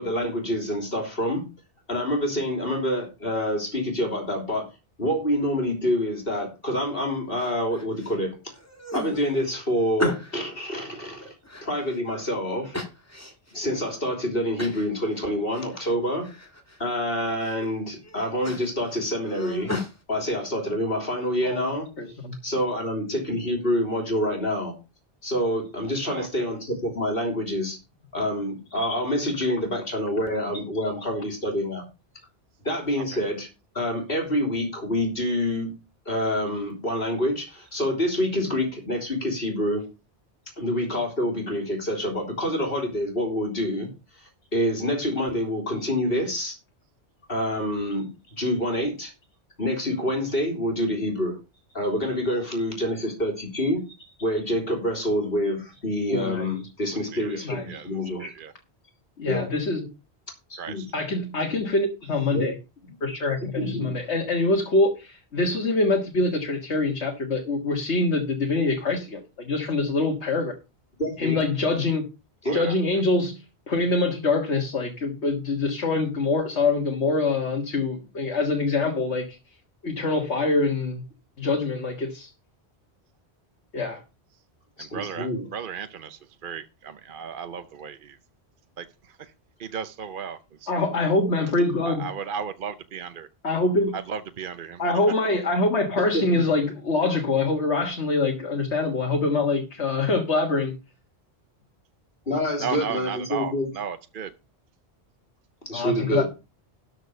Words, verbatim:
the languages and stuff from. And I remember saying, I remember uh, speaking to you about that. But what we normally do is that, because I'm, I'm uh, what, what do you call it? I've been doing this for privately myself since I started learning Hebrew in twenty twenty-one, October. And I've only just started seminary. Well, I say I started, I'm in my final year now. So, and I'm taking Hebrew module right now. So I'm just trying to stay on top of my languages. Um, I'll, I'll message you in the back channel where I'm, where I'm currently studying at. That being said, um, every week we do um, one language. So this week is Greek, next week is Hebrew, and the week after will be Greek, et cetera. But because of the holidays, what we'll do is next week Monday we'll continue this, um, Jude one eight. Next week Wednesday we'll do the Hebrew. Uh, we're going to be going through Genesis thirty-two, where Jacob wrestled with the um, this mysterious angel. Yeah, yeah. yeah, this is. Right. I can I can finish on Monday for sure. I can finish this Monday, and and it was cool. This wasn't even meant to be like a Trinitarian chapter, but we're, we're seeing the, the divinity of Christ again, like just from this little paragraph. Him like judging yeah. judging angels, putting them into darkness, like destroying Gomorrah, Sodom and Gomorrah, unto like, as an example, like eternal fire and judgment. Like it's, yeah. And brother, brother Antonis is very. I mean, I, I love the way he's like. He does so well. I, I hope, man. Praise God. I, I would, I would love to be under. I hope. It, I'd love to be under him. I hope my, I hope my parsing is like logical. I hope it rationally like understandable. I hope I'm not like uh, blabbering. No, it's no, good, no, man. not it's at all. Good. No, it's good. It's really good.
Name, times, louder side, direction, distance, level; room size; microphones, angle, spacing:
voice 1, 0.0-1.4 1.9-4.7 5.0-8.4 8.9-11.3 11.6-12.8 13.5-16.3 16.8-19.7 20.1-21.9 22.4-24.7 25.2-27.8 28.1-31.8 32.6-33.5 33.7-35.7 36.0-39.8 40.6-43.9 44.5-46.5 47.3-49.1 49.6-51.4 51.7-53.8 54.2-58.3 59.2-59.5 60.5-60.9 62.3-62.5 63.4-64.0 71.0-71.5 72.4-72.6 84.8-85.5 96.0-96.2 102.3-103.7 105.6-106.3, equal, 55° left, 3.4 m, -27 dB
sound 1, 7.4-8.1 8.5-10.5 11.0-12.2 12.7-13.6 14.0-14.1 14.6-14.9 15.3-15.9 16.2-16.8 17.2-17.7 18.0-19.9, left 2 dB, 15° left, 2.0 m, -35 dB
voice 2, 22.0-22.4 28.9-29.0 56.1-56.5 57.4-57.8 59.2-59.9 60.9-62.5 63.0-70.5 71.2-72.1 72.5-79.4 79.8-81.1 81.4-82.3 83.7-84.0 90.7-92.1 93.4-94.0 94.8-100.8 105.7-106.3, left 3 dB, 80° left, 1.9 m, -24 dB
voice 3, 58.2-58.5 60.6-60.9 72.4-72.7 84.8-88.2 88.8-89.3 89.6-90.7 91.9-93.3 93.9-94.8 102.6-104.3, right 6 dB, 55° right, 0.8 m, -35 dB
12.5 x 5.0 x 6.7 m
omnidirectional pair, 1.1 m